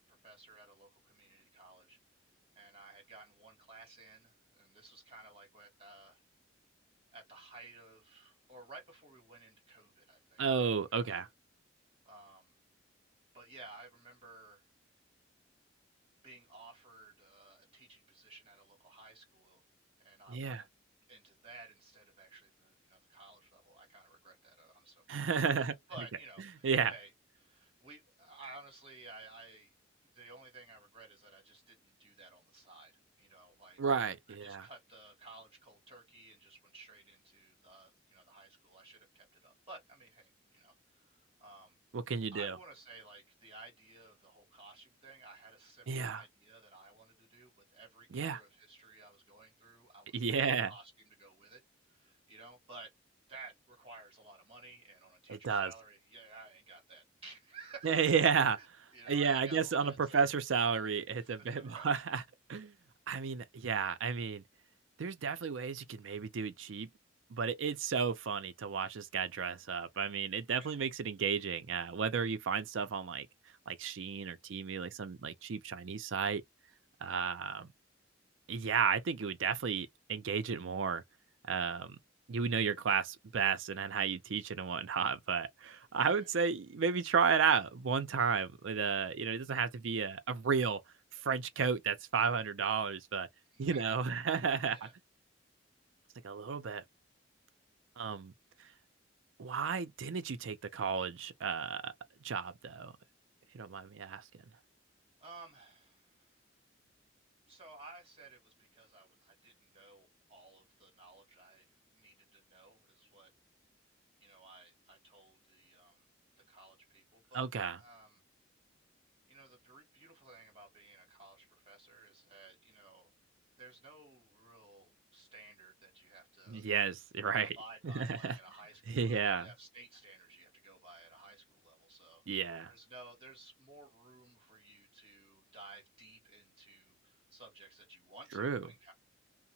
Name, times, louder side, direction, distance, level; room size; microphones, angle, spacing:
voice 1, 0.0-2.0 2.5-6.2 7.1-10.4 10.9-11.2 12.0-12.5 13.3-14.6 16.2-19.6 20.0-20.7 21.1-25.0 25.5-27.1 27.4-29.7 30.1-32.9 33.2-33.8 34.3-41.8 42.3-51.6 51.9-52.9 53.3-58.2 58.5-58.7 58.9-60.3 61.2-61.9 63.2-63.6 70.6-70.8 77.1-77.3 86.1-86.3 93.5-93.8 94.7-94.9 105.2-106.3 107.5-111.7 111.9-113.3 114.2-116.0 116.5-117.5 117.8-118.2 119.3-123.1 123.6-126.6 127.4-132.2 132.7-138.9, right 3 dB, 30° right, 1.5 m, -55 dB
voice 2, 10.4-11.3 20.3-20.6 25.1-25.7 26.6-26.9 33.8-34.7 41.9-42.6 45.9-46.2 48.1-48.4 50.1-50.7 55.3-55.7 57.8-58.6 59.1-62.2 62.5-62.7 63.1-64.4 65.0-66.9 67.3-73.3 73.7-76.4 77.0-77.7 78.5-81.0 81.5-82.0 82.3-90.8 91.2-93.3 93.6-94.9 96.2-96.8 98.0-98.3 99.4-101.9 102.2-102.9 103.5-104.2 117.3-117.8 126.5-127.5 127.8-128.4 128.9-129.5 132.3-132.7 138.3-138.6, right 6 dB, 85° right, 0.5 m, -33 dB
2.8 x 2.1 x 2.7 m
head